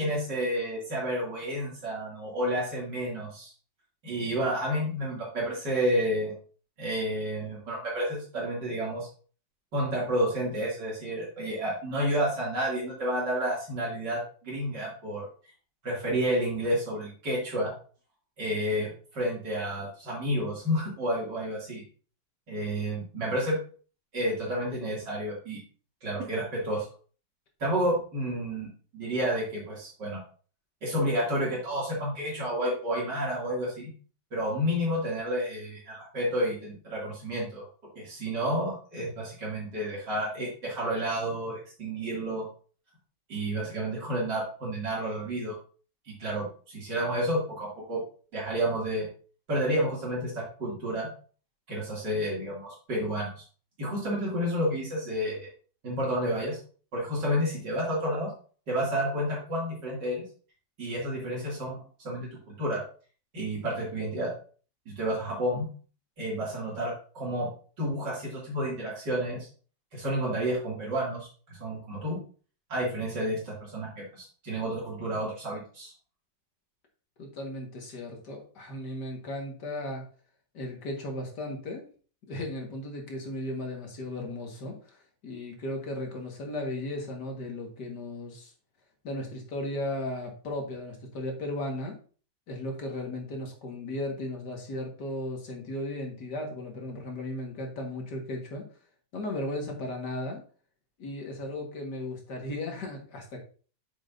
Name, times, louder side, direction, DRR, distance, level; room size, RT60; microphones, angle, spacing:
voice 1, 0.0-3.5 4.0-6.3 6.8-9.1 9.7-15.3 15.8-17.7 18.4-21.8 22.5-23.6 24.1-25.6 26.0-26.9 27.6-28.7 28.9-30.2 30.8-33.9 34.3-37.7 37.9-42.4 43.3-45.5 46.1-48.0 48.3-49.1 49.5-51.1 51.7-53.3 53.8-55.5 55.8-56.6 56.9-58.3 58.7-60.2 60.8-62.8 63.3-64.3 64.9-65.7 66.2-67.5 67.8-69.5 69.9-72.2 72.7-75.9, equal, 80° right, -5 dB, 3.3 m, -30 dB
voice 2, 77.2-80.1 80.5-81.8 82.3-88.5 89.0-92.0 92.5-98.7 99.1-100.4 101.0-103.4, left 1 dB, 70° left, 1 dB, 2.2 m, -36 dB
8.3 x 6.6 x 2.6 m, 0.40 s
omnidirectional pair, 1.9 m